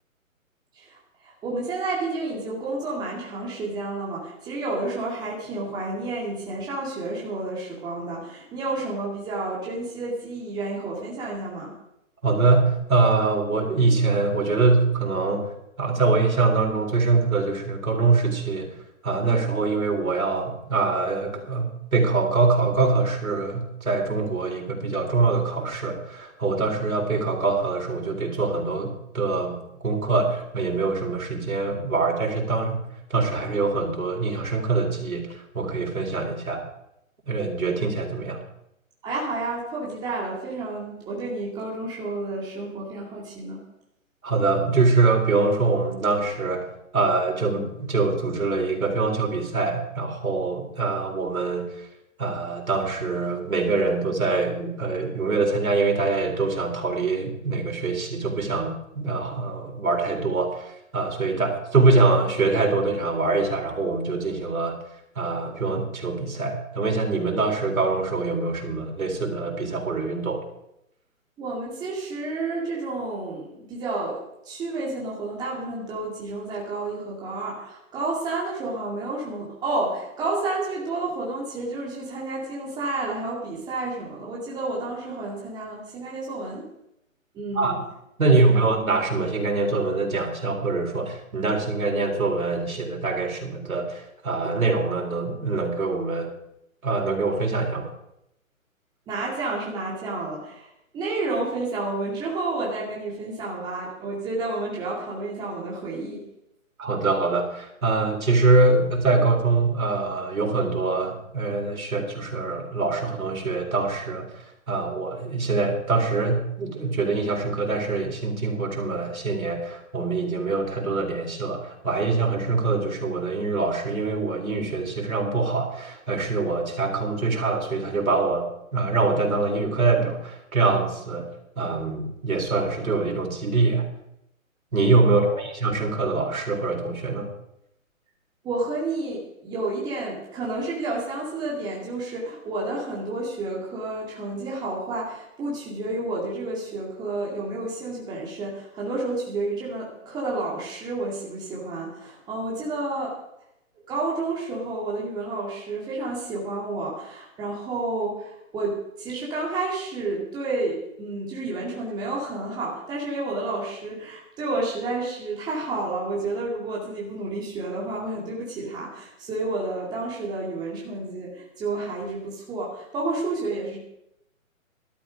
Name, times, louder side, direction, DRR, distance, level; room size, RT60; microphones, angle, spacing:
voice 1, 0.7-11.7 39.0-43.6 61.3-61.4 71.4-86.7 87.3-87.8 88.2-88.7 99.1-106.2 135.0-135.3 138.4-153.2 153.9-173.8, right 2 dB, 10° right, -4 dB, 2.4 m, -30 dB
voice 2, 12.2-18.7 19.0-29.6 29.8-32.8 33.1-36.6 37.3-38.4 44.2-46.7 46.9-51.9 52.2-64.8 65.2-70.4 87.5-87.8 88.2-96.3 96.8-97.9 106.8-128.4 128.7-131.3 131.6-133.9 134.7-137.3, right 3 dB, 85° right, 1 dB, 4.2 m, -24 dB
13.0 x 12.5 x 5.1 m, 0.80 s
hypercardioid pair, 160°, 41 cm